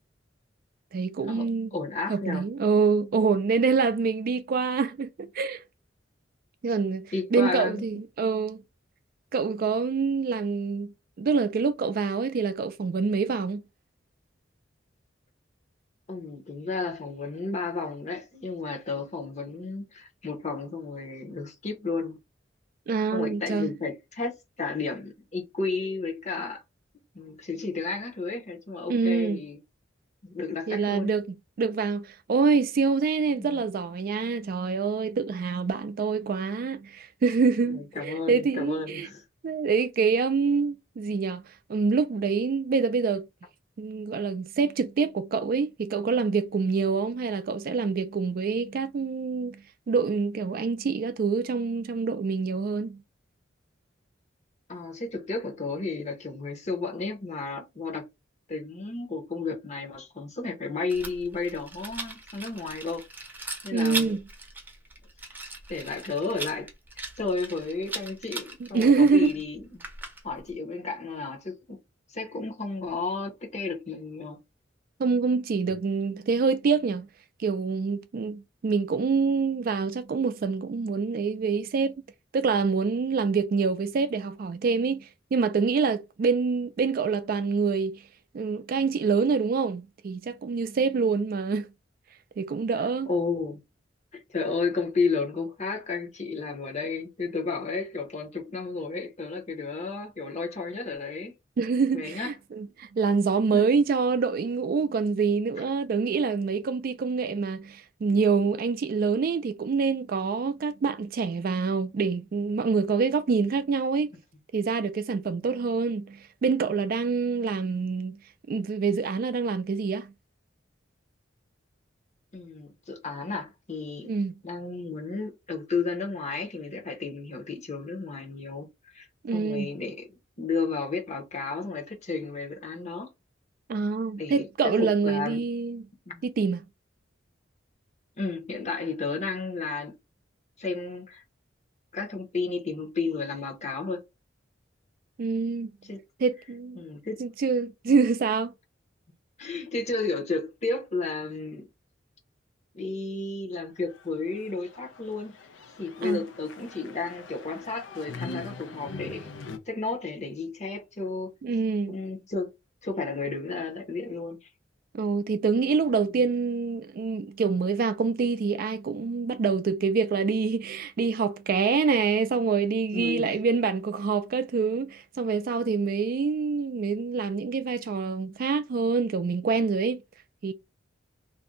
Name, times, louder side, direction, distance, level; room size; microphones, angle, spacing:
voice 1, 0.9-1.7 2.1-5.6 6.6-8.6 9.3-13.6 22.9-23.7 28.9-29.4 30.7-31.2 31.6-39.1 39.4-41.4 41.7-43.3 43.8-53.0 63.7-64.2 68.6-69.3 75.0-77.1 77.4-81.9 82.3-88.0 88.3-91.7 92.4-93.1 101.6-114.1 114.5-118.2 118.5-120.1 124.1-124.3 129.2-129.7 133.7-135.8 136.2-136.6 145.2-145.7 146.2-146.8 147.2-148.5 156.0-156.2 161.4-161.9 164.9-180.0 180.4-180.5, right 5 dB, 50° right, 0.3 m, -26 dB
voice 2, 1.7-2.5 7.1-7.8 16.1-22.2 23.1-26.6 27.1-29.6 30.2-31.1 33.3-33.7 37.7-39.2 54.7-58.1 58.5-63.0 63.6-64.2 65.7-66.7 67.2-69.8 70.2-71.8 72.1-74.4 75.7-75.8 93.1-93.6 94.1-101.3 101.9-102.3 103.5-103.7 122.3-124.1 124.4-130.1 130.4-133.1 134.2-135.4 136.1-136.3 138.2-139.9 140.6-141.2 141.9-144.0 145.9-146.0 146.7-147.2 149.4-151.7 152.7-155.4 155.8-159.3 159.7-161.3 161.9-162.5 162.8-164.5 166.1-166.3 172.9-173.3, left 4 dB, 40° left, 0.9 m, -32 dB
Rattle, 60.9-70.5, right 2 dB, 10° right, 0.7 m, -39 dB
sound 1, 153.9-159.6, left 3 dB, 80° left, 0.5 m, -42 dB
2.6 x 2.1 x 3.7 m
head